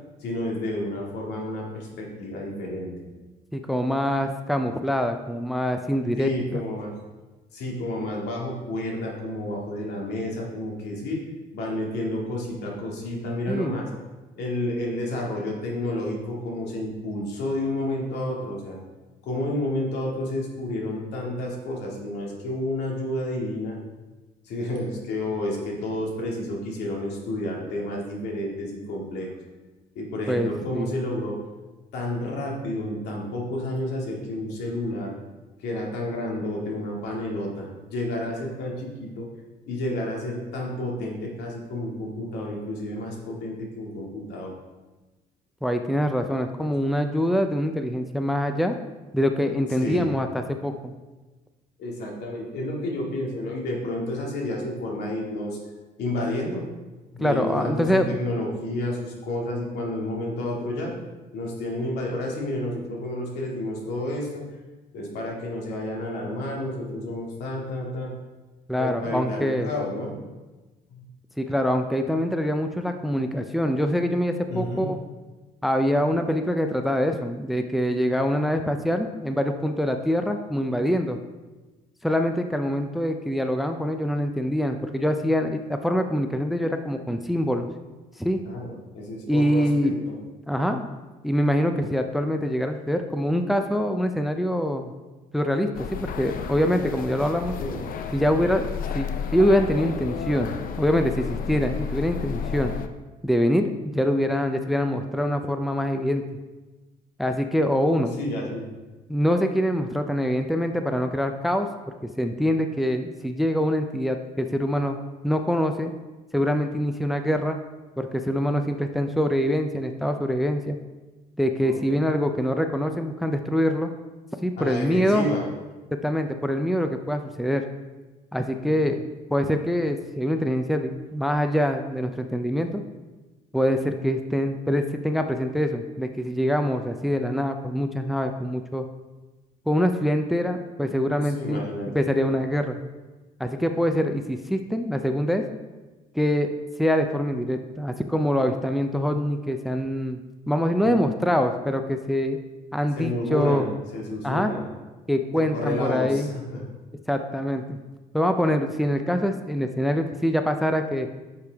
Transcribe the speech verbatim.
sino desde una forma, una perspectiva diferente. Sí, como más camuflada, como más Sí, indirecta. como más, sí, como más bajo cuerda, como bajo de la mesa, como que sí, van metiendo cosita a cosita, mira Sí, nomás, el, el desarrollo tecnológico, como se impulsó de un momento a otro, o sea, cómo de un momento a otro se descubrieron tantas cosas, y no es que hubo una ayuda divina, sí, es que, o es que todos preciso quisieron estudiar temas diferentes y complejos. Y por pues ejemplo, cómo sí. se logró tan rápido, en tan pocos años, hacer que un celular que era tan grandote, una panelota, llegara a ser tan chiquito y llegara a ser tan potente casi como un computador, inclusive más potente que un computador. Pues ahí tienes razón, es como una ayuda de una inteligencia más allá de lo que entendíamos Sí, hasta hace poco. exactamente, es lo que yo pienso, ¿no? Y de pronto esa sería su forma de irnos invadiendo, de Claro, irnos ah, dando su entonces, tecnología, sus cosas, y cuando de un momento a otro ya nos tienen invadido. Ahora sí, miren, nosotros fuimos los que les dimos todo esto, entonces para que no se vayan a alarmar, nosotros somos ta, ta, ta, como claro, para evitar el aunque, caos, ¿no? sí, claro, aunque ahí también traería mucho la comunicación. Yo sé que yo me vi hace Ujú. poco, había una película que trataba de eso, de que llegaba una nave espacial en varios puntos de la Tierra, como invadiendo. Solamente que al momento de que dialogaban con ellos no lo entendían, porque ellos hacían, eh, la forma de comunicación de ellos era como con símbolos, ¿sí? Claro, ese es otro Y, aspecto. ajá, y me imagino que si actualmente llegara a ser como un caso, un escenario surrealista, ¿sí? Porque obviamente, como ya lo hablamos, si ya hubiera, si ellos hubieran tenido intención, obviamente si existieran, si tuvieran intención de venir, ya lo hubieran, ya se hubieran mostrado de una forma más evidente. Así que, o uno, Sí, ya sí. no se quieren mostrar tan evidentemente para no crear caos, porque se entiende que si llega una entidad que el ser humano no conoce, seguramente inicia una guerra, porque el ser humano siempre está en sobrevivencia, en estado de sobrevivencia, de que si ven algo que no reconocen, buscan destruirlo, sí, A por la el miedo, defensiva. exactamente, por el miedo de lo que pueda suceder. Así que puede ser que si hay una inteligencia de- más allá de nuestro entendimiento, puede ser que estén, pre- se tenga presente eso, de que si llegamos así de la nada, con muchas naves, con mucho, con una ciudad entera, pues Sí, seguramente imagínate. empezaría una guerra. Así que puede ser, y si existen, la segunda es que sea de forma indirecta, así como los avistamientos ovni que se han, vamos a decir, no demostrados, pero que se han Se murmuran, dicho, se susurran, ajá, que se corre cuentan la por ahí. voz. Exactamente. Pues vamos a poner, si en el caso es, en el escenario que sí ya pasara que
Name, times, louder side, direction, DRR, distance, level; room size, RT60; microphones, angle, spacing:
voice 1, 0.2-3.1 6.2-7.0 7.5-11.2 11.5-13.9 14.4-18.8 19.2-23.8 24.4-29.3 30.0-31.4 31.9-35.2 35.6-39.3 39.7-44.6 49.8-50.1 51.8-55.6 56.0-56.7 57.1-60.9 61.3-64.5 64.9-68.2 68.8-70.3 70.9-71.0 74.5-74.9 88.4-89.7 90.1-90.2 90.6-90.7 97.6-98.1 108.2-108.7 121.6-122.2 124.6-125.5 128.6-128.9 141.2-141.9 150.8-150.9 152.9-154.7 155.4-156.6, left 1 dB, 75° left, -1 dB, 2.3 m, -30 dB
voice 2, 3.5-6.3 13.5-13.8 30.3-30.9 45.6-48.8 49.1-50.9 57.2-58.2 68.7-69.7 71.4-75.0 75.6-81.2 82.0-87.7 88.2-88.4 89.3-90.0 90.5-90.9 91.2-94.9 95.3-97.5 98.1-98.7 98.9-100.5 100.8-102.7 103.2-106.2 107.2-108.2 109.1-111.7 112.0-115.0 115.2-115.9 116.3-117.6 118.0-120.8 121.4-123.9 124.4-125.3 125.9-127.6 128.3-129.0 129.3-132.8 133.5-138.9 139.7-141.6 141.9-142.8 143.4-145.4 146.1-146.5 146.8-150.2 150.5-152.4 152.7-153.6 154.2-154.5 155.1-156.3 157.1-157.8 158.1-161.1, equal, ahead, 6 dB, 0.5 m, -24 dB
sound 1, 95.7-102.9, left 7 dB, 55° left, 0.7 m, -32 dB
10.0 x 6.9 x 3.5 m, 1.2 s
cardioid pair, 110°, 17 cm